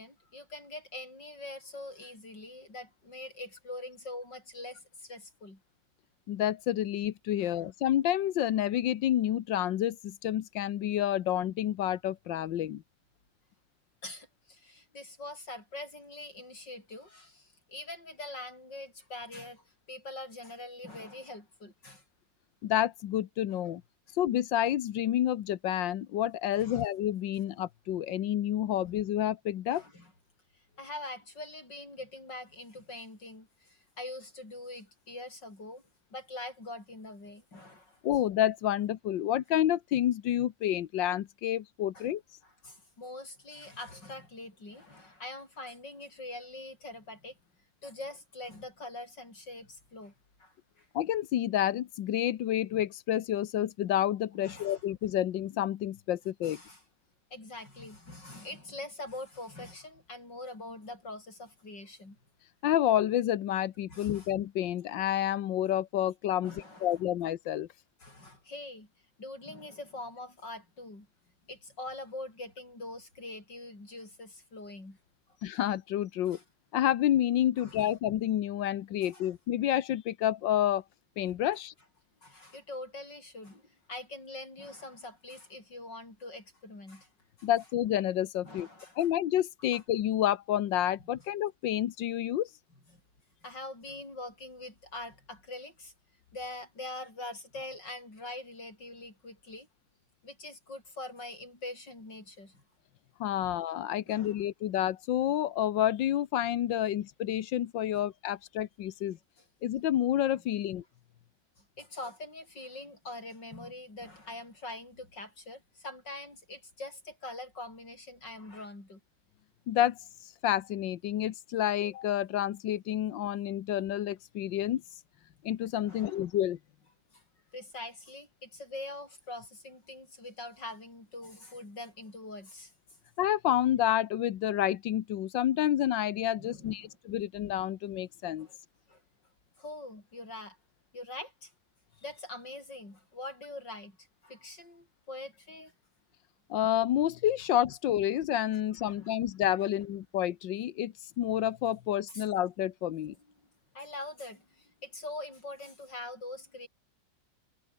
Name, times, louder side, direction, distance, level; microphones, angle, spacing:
voice 1, 0.0-5.6 7.4-7.6 14.0-22.0 26.6-26.8 29.7-30.1 30.8-35.8 36.1-38.0 41.9-42.1 42.4-47.4 47.8-50.1 50.4-50.9 54.4-54.8 56.4-56.8 57.3-62.2 63.9-64.3 66.4-66.9 68.0-68.9 69.2-71.1 71.5-75.0 76.3-76.4 77.6-77.9 79.0-79.3 82.2-87.1 87.4-87.5 88.4-89.1 89.7-89.8 93.4-95.9 96.3-99.7 100.2-102.6 103.4-103.6 104.0-104.4 107.9-108.0 111.8-119.0 125.9-126.3 127.1-127.2 127.5-132.7 136.4-137.0 138.4-138.6 138.9-139.0 139.6-140.6 140.9-141.5 142.0-145.7 149.0-149.1 149.6-149.7 152.1-152.2 153.7-156.7, left 2 dB, 70° left, 8.4 m, -44 dB
voice 2, 6.3-12.8 22.6-23.8 24.2-29.8 38.0-42.2 50.9-56.6 62.6-67.7 75.4-76.4 76.7-80.8 81.2-81.7 87.4-88.7 89.0-92.5 103.2-109.2 109.6-110.8 119.7-120.0 120.4-124.8 125.4-126.6 133.2-138.5 146.5-153.1, left 12 dB, 85° left, 1.7 m, -29 dB
omnidirectional pair, 2.0 m